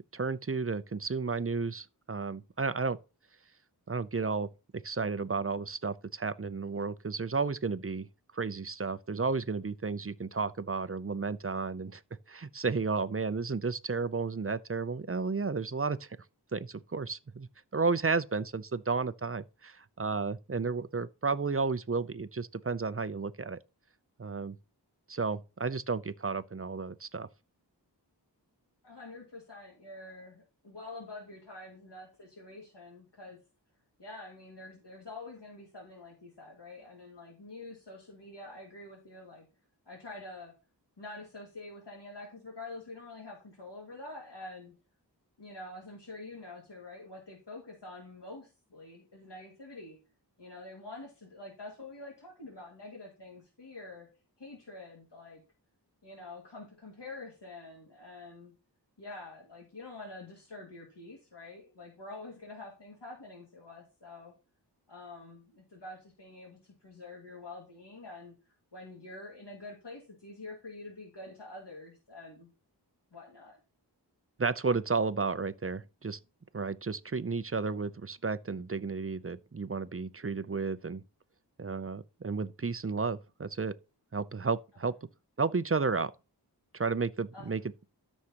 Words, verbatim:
turn to to consume my news. Um, I, I don't I don't get all excited about all the stuff that's happening in the world because there's always going to be crazy stuff. There's always going to be things you can talk about or lament on and say, "Oh man, isn't this terrible? Isn't that terrible?" Yeah, well, yeah, there's a lot of terrible things, of course. There always has been since the dawn of time, uh, and there there probably always will be. It just depends on how you look at it. Um, so I just don't get caught up in all that stuff. A hundred percent. You're well above your times in that situation because, yeah, I mean, there's there's always going to be something like you said, right? And in like news, social media, I agree with you. Like, I try to not associate with any of that because regardless, we don't really have control over that. And, you know, as I'm sure you know too, right? What they focus on mostly is negativity. You know, they want us to, like, that's what we like talking about, negative things, fear, hatred, like, you know, com- comparison. And yeah, like, you don't want to disturb your peace, right? Like, we're always going to have things happening to us. So um, it's about just being able to preserve your well-being. And when you're in a good place, it's easier for you to be good to others and whatnot. That's what it's all about right there. Just right, just treating each other with respect and dignity that you want to be treated with, and uh, and with peace and love. That's it. Help help help help each other out. Try to make the Uh, make it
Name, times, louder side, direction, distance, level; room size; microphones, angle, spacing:
voice 1, 0.1-3.0 3.9-4.5 4.7-8.1 8.3-12.0 12.3-16.2 16.5-23.6 24.2-24.6 25.1-27.3 74.4-76.2 76.5-81.0 81.6-83.7 84.1-85.0 85.4-86.1 86.7-87.6, right 4 dB, 35° right, 0.5 m, -32 dB
voice 2, 28.8-33.4 34.0-39.5 39.9-40.5 41.0-44.7 45.4-50.0 50.4-54.1 54.4-55.4 56.0-58.5 59.0-64.3 64.9-68.3 68.7-72.5 73.1-73.6 87.3-87.5, left 2 dB, 80° left, 2.2 m, -47 dB
13.0 x 6.4 x 2.9 m
wide cardioid pair, 40°, 41 cm